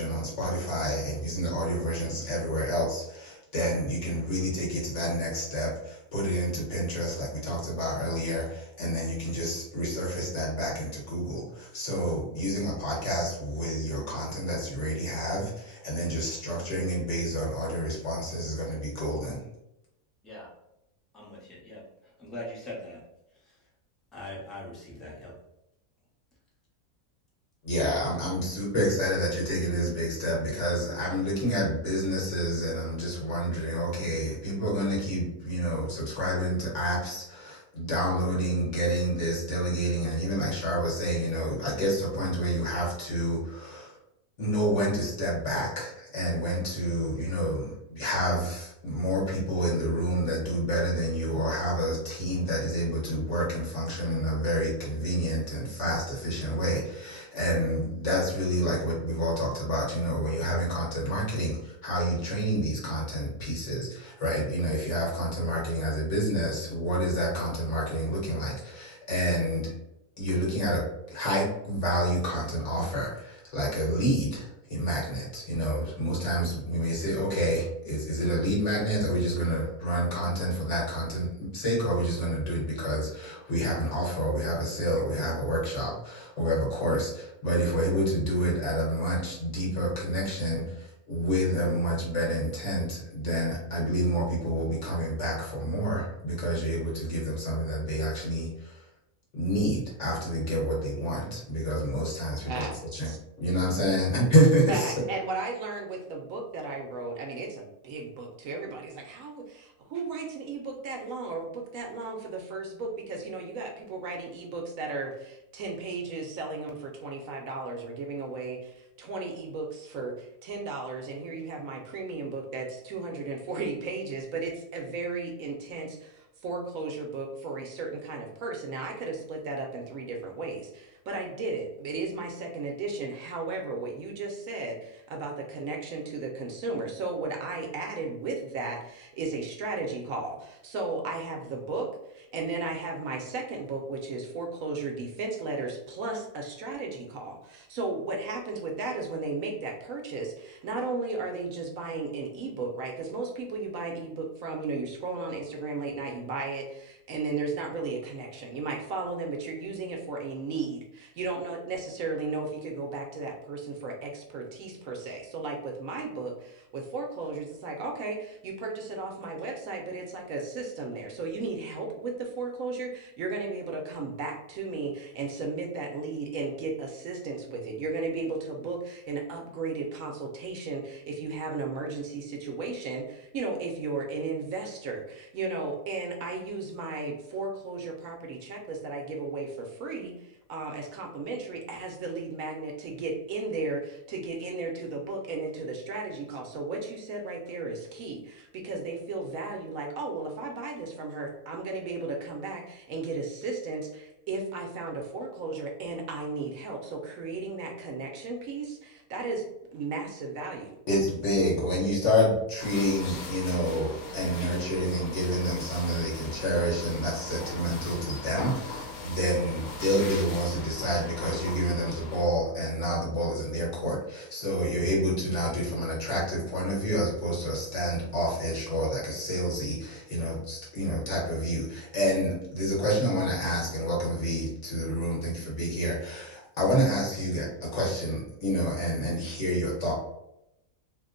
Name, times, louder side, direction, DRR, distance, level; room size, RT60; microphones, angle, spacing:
voice 1, 0.0-19.4 27.6-43.9 44.4-69.7 70.2-98.8 99.3-102.7 102.9-103.1 103.4-104.9 210.9-239.9, equal, 55° left, -4 dB, 1.3 m, -28 dB
voice 2, 21.1-23.0 23.4-23.6 24.1-25.3, left 1 dB, ahead, -5 dB, 0.6 m, -42 dB
voice 3, 102.5-103.2 104.7-209.4 209.7-210.8, right 3 dB, 70° right, 1 dB, 1.0 m, -35 dB
sound 1, 212.6-222.2, left 3 dB, 80° left, 1.1 m, -39 dB
2.8 x 2.1 x 3.7 m, 0.85 s
omnidirectional pair, 1.5 m